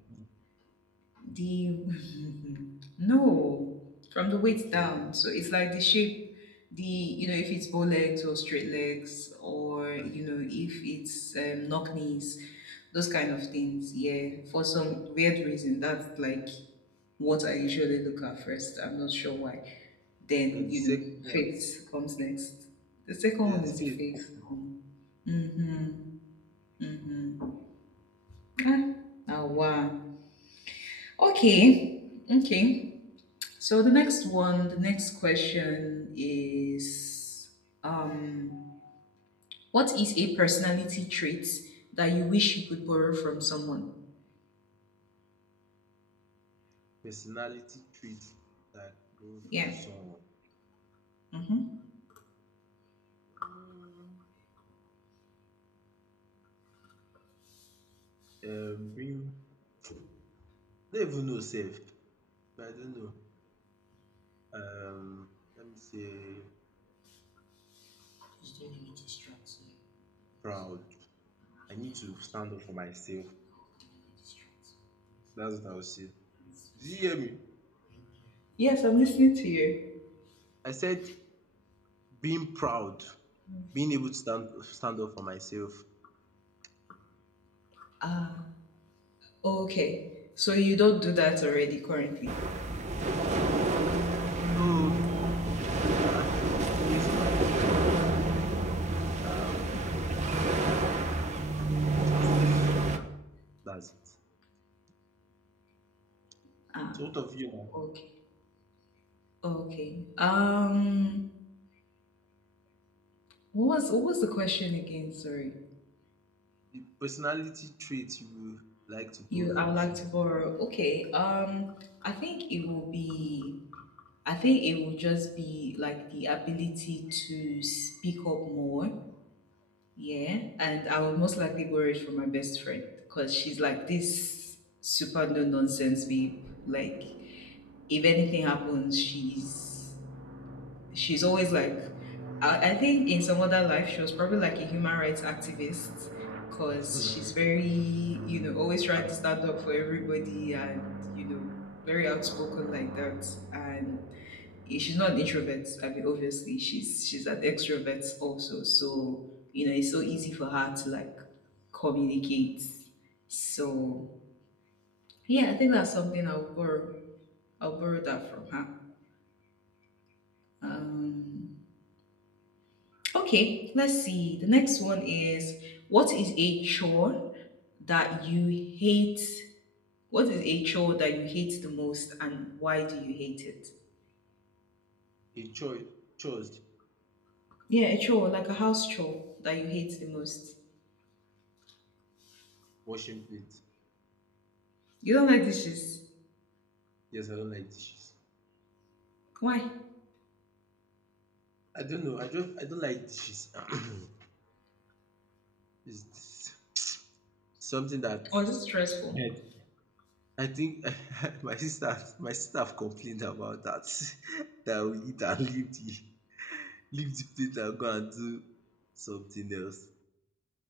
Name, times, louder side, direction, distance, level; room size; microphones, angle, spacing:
voice 1, 1.2-2.7 3.0-3.7 4.1-6.1 6.7-16.6 17.2-19.9 20.3-21.0 21.3-22.5 23.1-24.1 24.4-24.7 25.3-26.0 26.8-27.5 28.6-28.8 29.3-29.9 30.6-31.8 32.3-32.8 33.6-37.5 37.8-38.9 39.7-43.9 49.5-49.7 51.3-51.6 59.9-60.0 68.4-69.6 74.3-74.4 78.6-79.7 83.5-83.7 88.0-88.4 89.4-90.0 90.4-92.4 99.7-100.0 102.9-103.0 106.7-107.1 107.7-107.9 109.4-111.2 113.5-115.5 119.3-121.7 122.0-123.5 124.3-128.9 130.0-132.8 133.1-134.5 134.8-136.3 136.6-136.9 137.2-137.5 137.9-139.9 140.9-142.1 142.4-145.9 146.2-151.5 151.8-159.2 159.5-161.0 161.7-162.7 163.3-164.0 165.3-166.9 167.6-168.7 170.6-171.5 173.1-177.2 177.9-179.4 180.1-183.5 187.7-189.1 189.4-190.4 195.0-196.0 199.4-199.7 208.3-209.2, left 2 dB, 80° left, 1.9 m, -29 dB
voice 2, 20.5-21.4 23.4-24.2 47.0-48.3 48.7-48.9 49.2-50.2 53.5-54.2 58.4-59.3 59.8-59.9 60.9-61.8 62.6-63.1 64.5-65.3 65.6-66.5 70.4-70.9 71.7-73.3 75.4-76.1 76.8-77.4 80.6-81.1 82.2-83.1 83.7-85.8 94.5-95.1 95.5-95.7 96.0-96.3 96.8-97.8 99.2-100.1 101.6-102.8 103.6-103.9 106.9-107.7 116.7-118.6 118.9-119.7 146.7-147.3 149.0-149.1 149.5-149.6 185.4-185.9 186.2-186.6 192.9-193.5 197.1-198.1 201.7-204.1 205.9-207.0 207.6-208.3 209.1-209.4 210.4-216.0 216.3-218.4 219.0-219.8, right 2 dB, 15° right, 0.6 m, -38 dB
sound 1, 92.3-103.0, right 2 dB, 30° right, 1.2 m, -28 dB
sound 2, 136.2-155.5, right 2 dB, 55° right, 1.8 m, -44 dB
19.0 x 7.1 x 9.0 m
head